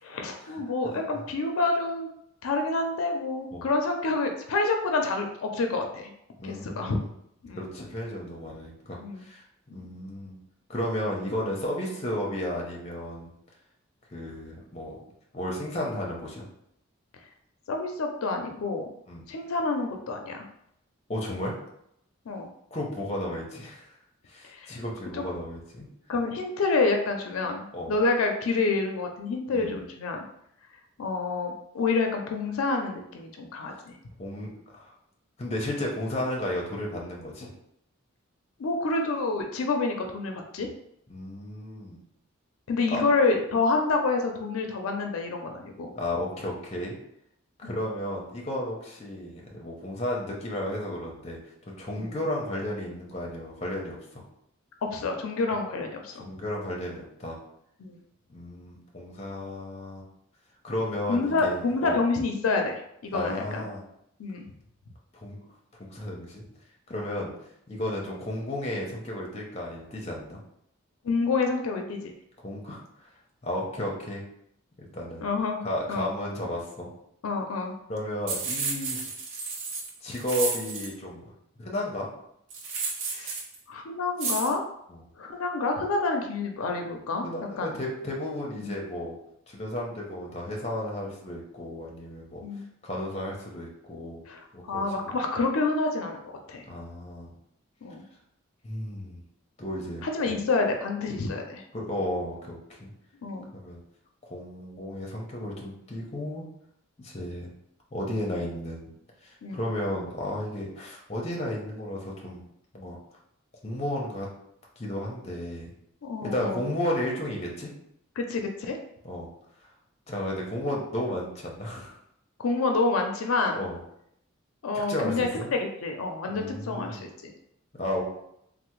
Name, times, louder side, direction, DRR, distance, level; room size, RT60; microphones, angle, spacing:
voice 1, 0.0-2.1 2.4-6.1 6.4-7.0 7.4-7.6 9.0-9.2 9.7-9.9 17.7-18.8 19.3-20.4 22.3-22.5 24.4-24.8 25.1-25.2 26.1-30.2 31.0-34.0 38.6-40.7 42.7-45.9 47.6-47.7 52.0-52.1 54.9-56.3 57.8-58.0 61.1-63.7 64.2-64.4 71.0-72.1 75.2-75.6 75.9-76.1 77.2-77.7 83.1-83.4 83.7-84.6 85.2-87.3 87.6-87.8 88.6-88.8 92.4-92.6 94.3-96.2 96.5-96.6 97.8-98.0 100.0-101.6 103.2-103.5 109.4-109.6 116.0-116.6 118.2-118.8 122.4-123.6 124.6-127.3, left 3 dB, 90° left, 3 dB, 0.4 m, -28 dB
voice 2, 0.8-1.2 3.5-3.7 6.4-7.1 7.6-9.4 9.7-10.4 10.7-13.3 14.1-15.0 15.3-16.4 19.1-19.3 21.1-21.5 22.7-23.8 24.3-25.9 27.7-28.0 29.5-29.8 34.2-34.9 35.4-37.5 41.1-42.0 42.9-43.0 46.0-47.0 47.6-51.4 51.8-54.2 56.2-57.4 58.3-60.1 60.6-62.0 63.1-63.8 65.1-65.4 65.8-66.4 66.9-67.3 67.7-70.4 72.4-72.8 73.4-74.2 74.8-75.3 75.6-76.9 77.9-79.0 80.0-81.3 81.6-82.1 84.9-85.1 87.2-89.2 89.5-92.4 92.8-94.2 94.5-94.9 96.7-97.3 98.6-99.2 99.6-100.4 101.7-102.9 103.5-103.8 104.2-106.5 107.0-107.5 107.9-108.9 109.2-112.4 112.7-113.0 113.6-114.3 114.8-115.7 116.2-117.7 119.0-119.3 120.1-121.9 123.6-123.8 124.7-125.5 126.3-127.1 127.7-128.0, left 1 dB, 30° left, -2 dB, 0.6 m, -33 dB
sound 1, 78.3-80.9 82.5-83.6 84.2-84.5, right 4 dB, 70° right, 0.6 m, -32 dB
3.2 x 2.1 x 3.0 m, 0.75 s
head